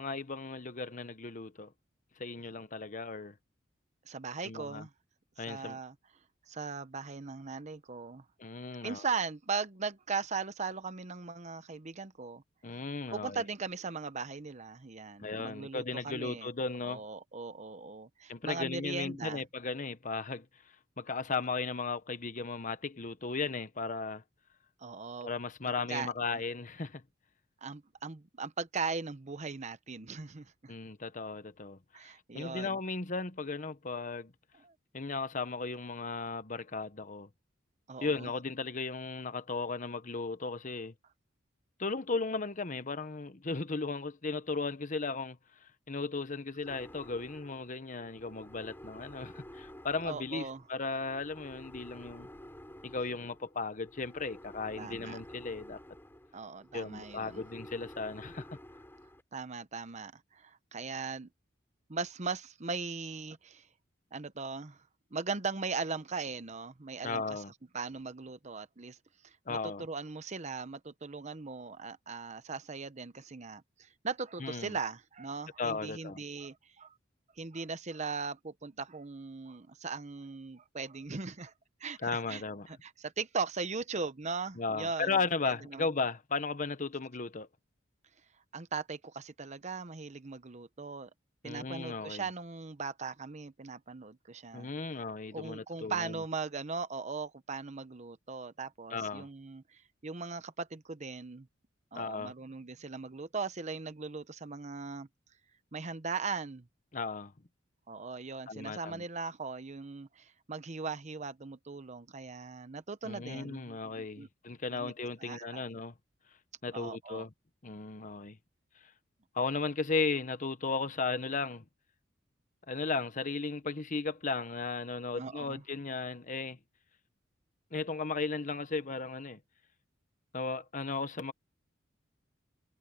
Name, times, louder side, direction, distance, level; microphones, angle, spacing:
voice 1, 0.0-1.7 2.2-3.3 4.4-4.8 5.4-5.8 8.4-9.1 12.6-13.4 15.2-17.0 18.3-20.5 21.0-24.2 25.2-27.0 30.7-31.8 32.3-34.3 34.9-37.3 38.0-40.9 41.8-45.4 45.9-52.3 52.8-55.8 56.7-58.5 67.0-67.5 69.5-69.9 74.4-74.8 75.6-76.2 82.0-82.7 84.6-87.5 91.4-92.2 94.5-96.2 98.9-99.3 102.0-102.3 106.9-107.3 108.5-109.0 113.0-115.9 116.6-117.3 117.6-118.4 119.3-121.6 122.7-126.6 127.7-129.4 130.3-131.3, left 4 dB, 40° left, 1.0 m, -36 dB
voice 2, 4.1-4.9 5.4-5.9 6.5-8.2 8.8-12.4 13.1-16.5 16.8-19.4 24.8-25.3 25.6-26.1 27.6-30.7 31.9-32.8 34.5-34.7 37.9-38.3 50.0-50.6 54.8-55.2 56.3-57.4 59.3-61.3 61.9-63.7 64.1-64.8 65.1-67.4 67.7-69.0 69.2-76.9 77.4-81.5 81.8-85.9 88.5-91.1 91.4-94.7 95.3-101.5 101.9-105.1 105.7-106.7 107.9-114.3 114.7-114.9 115.2-115.7 116.7-117.3 125.2-125.6, right 4 dB, 40° right, 0.9 m, -39 dB
sound 1, 46.7-59.2, left 1 dB, 10° left, 7.9 m, -51 dB
head